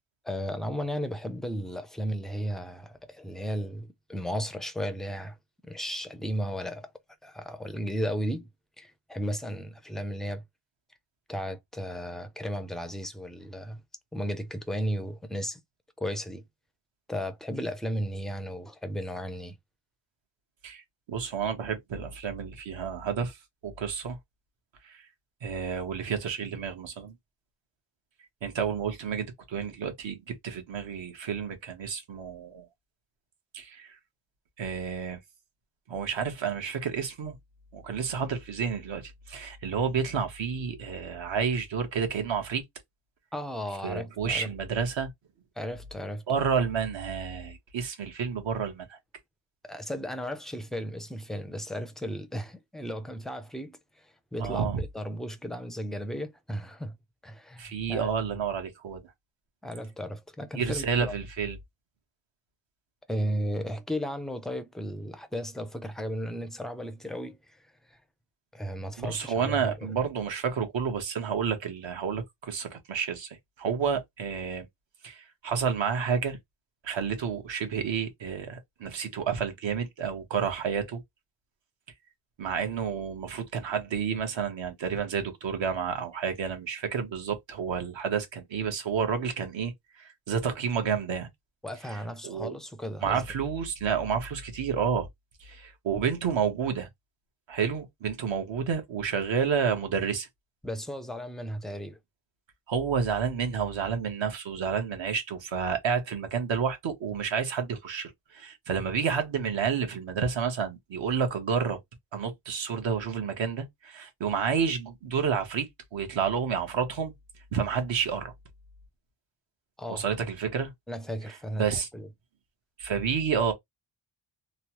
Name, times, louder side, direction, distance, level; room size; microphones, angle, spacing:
voice 1, 0.2-5.4 5.7-6.9 7.2-8.5 8.8-10.4 11.3-13.8 14.1-15.6 16.0-16.4 17.1-19.6 43.3-44.5 45.6-46.2 49.6-57.0 57.2-58.1 59.6-61.1 63.1-67.6 67.9-68.0 68.5-70.0 91.6-93.2 100.6-102.0 119.8-120.1 120.9-122.1, equal, ahead, 0.3 m, -35 dB
voice 2, 21.1-23.4 23.6-24.2 24.8-25.0 25.4-27.2 28.4-32.6 33.5-34.0 34.6-35.2 35.9-37.3 37.7-42.6 43.8-45.1 46.3-49.0 54.4-54.8 57.6-59.0 60.5-61.6 69.0-73.3 73.6-74.7 75.0-76.4 76.8-81.0 82.4-91.3 91.9-92.5 93.0-95.1 95.4-96.9 97.5-100.3 102.7-111.8 112.1-117.1 117.5-118.3 119.9-120.7 121.6-121.9 122.8-123.5, right 6 dB, 70° right, 1.0 m, -30 dB
3.1 x 2.0 x 2.9 m
wide cardioid pair, 110°, 47 cm